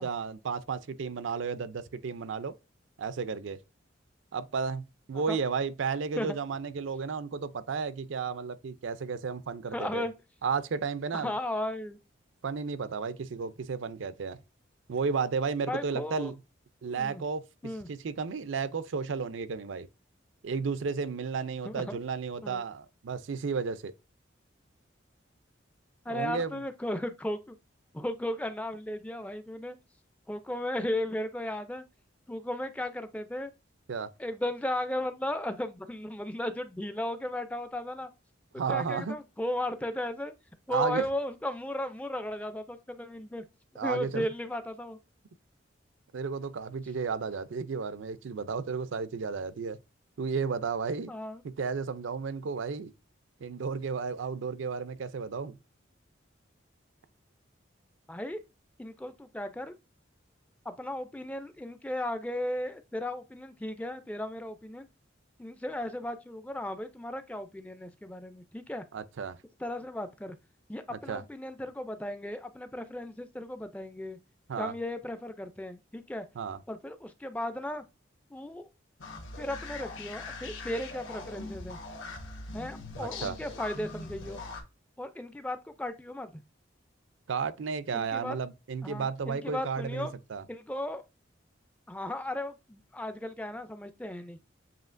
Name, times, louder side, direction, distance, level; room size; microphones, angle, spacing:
voice 1, 0.0-2.5 3.0-3.6 4.3-10.0 10.4-11.3 12.4-14.4 14.9-16.3 16.8-17.4 17.9-19.9 20.4-23.9 26.1-26.5 33.9-34.1 38.6-39.2 40.7-41.0 43.8-44.3 46.1-49.8 50.2-51.1 51.6-52.9 53.4-55.6 68.9-69.4 70.9-71.2 74.5-74.7 76.4-76.6 83.0-83.4 87.3-90.4, right 5 dB, 80° right, 0.4 m, -33 dB
voice 2, 9.7-10.1 11.1-12.0 15.7-16.3 16.8-17.2 17.6-17.9 21.6-22.0 22.4-22.6 26.1-27.6 27.9-29.8 30.3-31.8 32.3-33.5 34.2-38.1 38.7-40.3 40.7-43.4 43.8-45.0 51.1-51.4 58.1-58.4 58.8-59.7 60.7-64.9 65.4-68.8 69.6-70.4 70.7-74.2 74.6-76.3 76.7-77.8 78.3-78.7 79.4-81.8 82.5-84.4 85.0-86.4 87.9-88.4 88.8-90.1 90.5-91.0 91.9-94.4, left 1 dB, 5° left, 0.3 m, -35 dB
sound 1, 79.0-84.6, left 3 dB, 85° left, 1.2 m, -41 dB
7.5 x 2.8 x 2.5 m
head